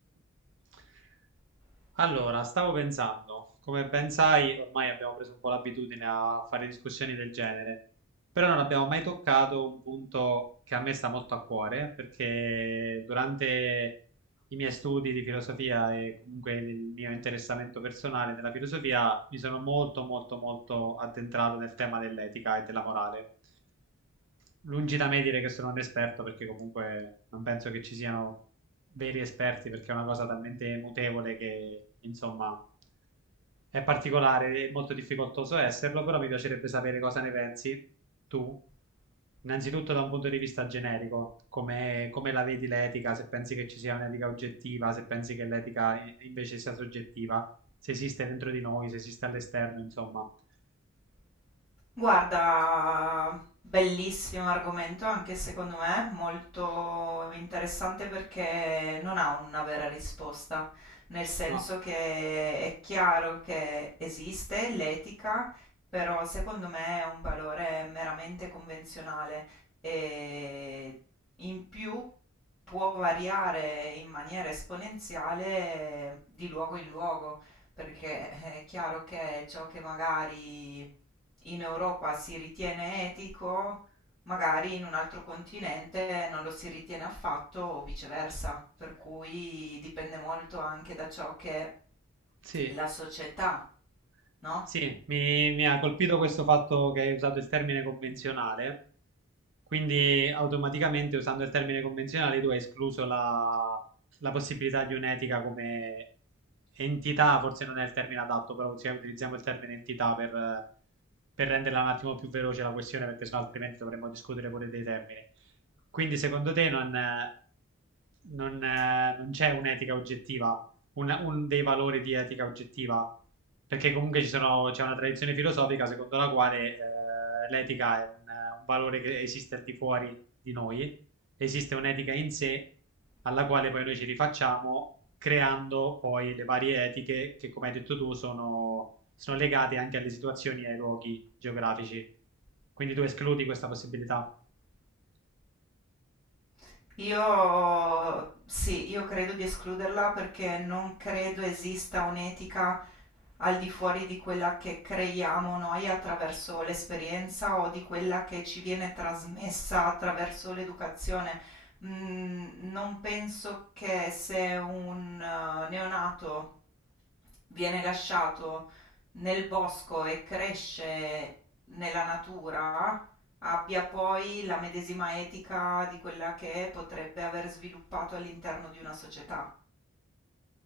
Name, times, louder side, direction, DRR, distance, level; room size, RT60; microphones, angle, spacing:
voice 1, 2.0-3.4 3.7-7.8 8.4-13.9 14.5-23.2 24.6-28.3 29.0-32.6 33.7-37.8 38.3-38.5 39.4-47.5 47.9-50.2 61.5-61.6 92.5-92.7 94.7-98.7 99.7-103.8 104.2-106.0 106.8-110.6 111.4-115.2 115.9-117.3 118.2-120.6 121.0-123.1 123.7-130.1 130.5-130.9 131.4-132.6 133.2-134.8 135.2-138.8 139.2-142.0 142.8-144.3, right 4 dB, 60° right, 6 dB, 0.6 m, -30 dB
voice 2, 52.0-53.4 53.6-65.6 65.9-69.6 69.8-70.9 71.4-72.0 72.7-77.5 77.9-80.9 81.4-83.7 84.3-91.7 92.7-93.6 94.4-94.6 147.0-152.9 153.4-166.4 167.5-168.9 169.1-171.3 171.7-173.0 173.4-179.5, equal, ahead, -10 dB, 1.8 m, -33 dB
4.6 x 2.2 x 4.2 m, 0.41 s
head